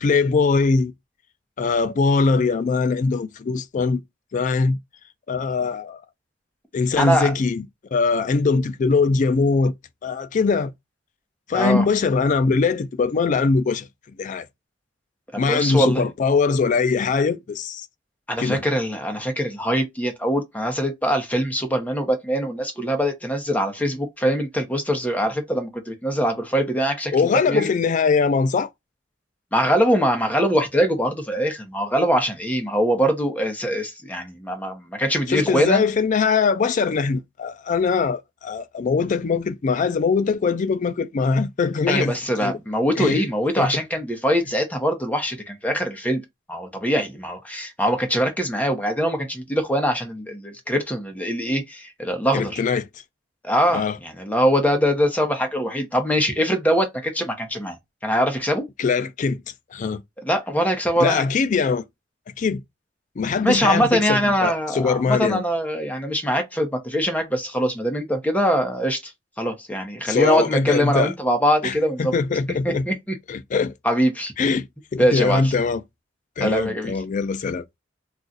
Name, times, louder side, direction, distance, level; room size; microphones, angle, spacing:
voice 1, 0.0-0.9 1.6-4.0 4.3-4.8 5.3-6.0 6.7-7.7 7.9-9.7 10.0-10.7 11.5-13.9 14.2-14.5 15.4-17.9 18.4-18.6 27.1-28.7 35.3-42.5 43.0-43.2 43.6-43.7 52.3-52.9 53.7-54.0 58.8-59.4 59.7-60.0 61.0-61.8 62.4-62.6 63.2-65.4 70.1-71.1 71.6-72.9 73.3-73.7 74.4-74.7 74.9-75.8 76.4-77.6, left 4 dB, 40° left, 0.3 m, -21 dB
voice 2, 7.0-7.3 11.5-11.8 15.3-16.0 18.3-27.7 29.5-35.8 41.9-46.2 46.5-52.6 53.4-57.8 58.0-58.6 60.2-61.3 63.4-69.1 69.4-72.1 72.6-73.1 73.8-74.3 75.0-75.5 76.4-76.9, equal, 10° left, 0.7 m, -23 dB
2.4 x 2.3 x 3.9 m
head